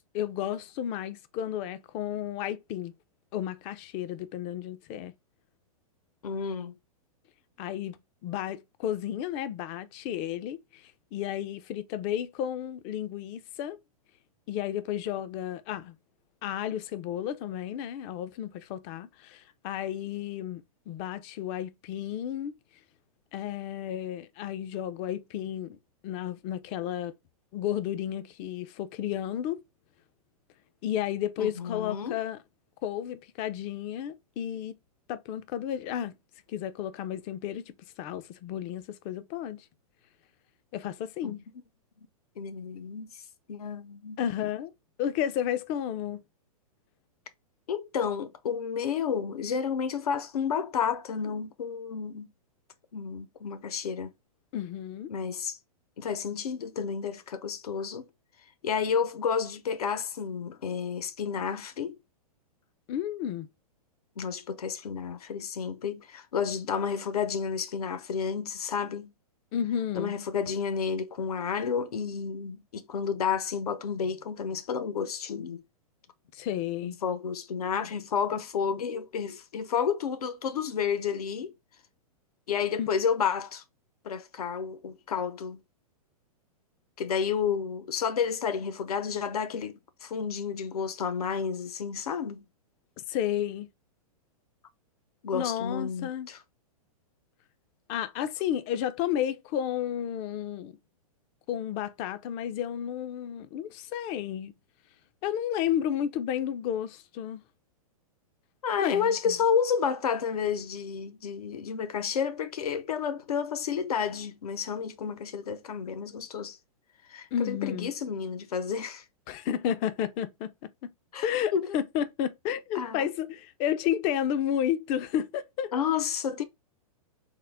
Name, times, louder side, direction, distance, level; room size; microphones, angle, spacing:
voice 1, 0.1-2.9 3.3-5.1 7.6-13.8 14.5-15.9 16.4-22.5 23.3-25.8 26.0-27.1 27.5-29.6 30.8-32.4 32.8-34.8 35.1-36.2 36.5-39.7 40.7-41.4 44.2-44.7 45.0-46.2 54.5-55.1 62.9-63.5 69.5-70.1 76.3-77.0 82.8-82.9 93.1-93.7 95.3-96.3 97.9-100.8 101.5-104.5 105.2-107.4 108.8-109.3 117.3-117.9 119.3-120.9 121.2-125.7, left 10 dB, 35° left, 0.4 m, -32 dB
voice 2, 6.2-6.7 31.4-32.2 41.2-41.3 42.4-43.2 43.5-44.2 47.7-52.3 52.9-54.1 55.1-55.6 56.0-58.1 58.6-62.0 64.2-69.1 70.0-75.6 76.8-81.5 82.5-83.6 84.0-85.6 87.0-92.4 95.2-96.4 108.6-116.6 117.1-119.0 121.1-121.3 121.5-121.8 122.7-123.0 125.7-126.4, left 6 dB, 80° left, 0.6 m, -31 dB
3.6 x 2.0 x 3.3 m
hypercardioid pair, 125°, 19 cm